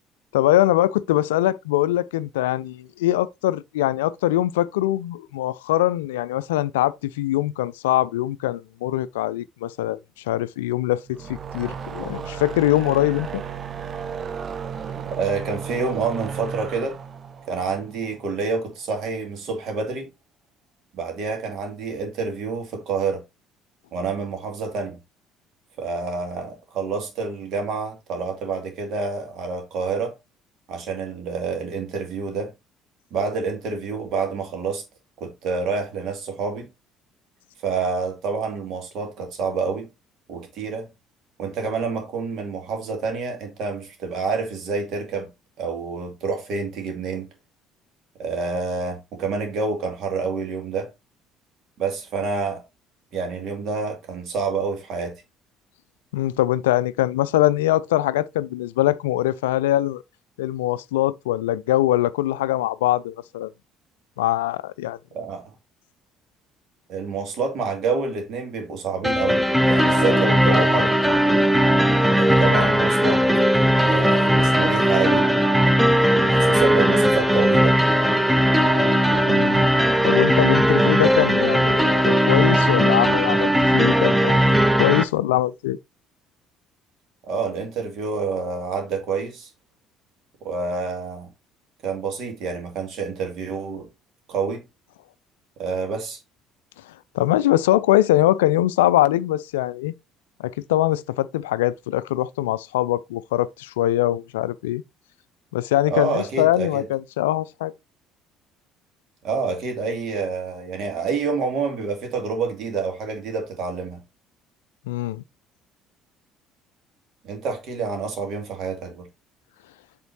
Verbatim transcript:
طب ايوه، انا بقى كنت بسألك بقول لك انت يعني ايه اكتر يعني اكتر يوم فاكره مؤخرا، يعني مثلا تعبت فيه، يوم كان صعب، يوم كان مرهق عليك مثلا، مش عارف ايه، يوم لفيت فيه كتير، يعني مش فاكر يوم قريب انت؟ آه، كان في يوم اه من فترة كده. كان عندي كلية وكنت صاحي من الصبح بدري. بعديها كان عندي انترفيو في القاهرة وأنا من محافظة تانية. فخلصت الجامعة طلعت بعد كده على القاهرة عشان ال- الانترفيو ده. بعد الانترفيو بعد ما خلصت كنت رايح لناس صحابي. فطبعا المواصلات كانت صعبة قوي وكتيرة. وانت كمان لما تكون من محافظة تانية انت مش بتبقى عارف ازاي تركب او تروح فين تيجي منين. آه وكمان الجو كان حر قوي اليوم ده. بس فانا يعني اليوم ده كان صعب قوي في حياتي. مم، طب انت يعني كان مثلا ايه اكتر حاجات كانت بالنسبة لك مقرفة؟ هل هي الم- المواصلات ولا الجو ولا كل حاجة مع بعض مثلا؟ مع يعني. آه المواصلات مع الجو الاتنين بيبقوا صعبين قوي يعني بالذات لو الجو حر. لان طبعا المواصلات آه مش مريحة قوي خصوصا لو مسافات طويلة. طب وانت الانترفيو ده كان يعني كويس ولا عمل عملت فيه ايه؟ يعني كان كويس ولا عملت ايه؟ اه الانترفيو آه، عدى كويس وكان بسيط يعني ما كانش انترفيو قوي. آه بس طب ماشي، بس هو كويس يعني، هو كان يوم صعب عليك بس يعني ايه، اكيد طبعا استفدت بحاجات في الاخر، رحت مع اصحابك وخرجت شوية ومش عارف ايه، بس يعني كان اه قشطة اكيد يعني، ما اكيد. كانش اوحش حاجة. اه اكيد اي آه، يعني اي يوم عموما بيبقى فيه تجربة جديدة او حاجة جديدة بتتعلمها. امم. انت احكي لي عن اصعب يوم في حياتك برضه.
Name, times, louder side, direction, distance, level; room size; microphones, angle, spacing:
voice 1, 0.3-10.0 10.3-13.4 56.1-60.0 60.4-63.5 64.2-65.0 79.3-79.6 80.0-85.8 97.1-99.9 100.4-104.8 105.5-107.7 114.9-115.2, left 14 dB, 75° left, 0.3 m, -22 dB
sound 1, 11.1-18.4, right 7 dB, 40° right, 0.7 m, -34 dB
voice 2, 15.2-17.0 17.5-20.1 20.9-23.2 23.9-25.0 25.8-30.2 30.7-32.5 33.1-34.8 35.2-36.7 37.6-39.9 40.3-40.9 41.4-45.3 45.6-47.3 48.2-50.9 51.8-52.6 53.1-55.2 65.1-65.5 66.9-71.0 72.1-73.2 73.5-75.3 76.1-77.8 87.3-89.5 90.4-91.3 91.8-93.9 94.3-94.6 95.6-96.2 105.9-106.9 109.2-114.0 117.2-119.1, right 4 dB, 55° right, 2.4 m, -28 dB
sound 2, 69.0-85.0, equal, 5° right, 0.9 m, -18 dB
8.0 x 5.5 x 2.9 m
figure-of-eight pair, 55°, 0 cm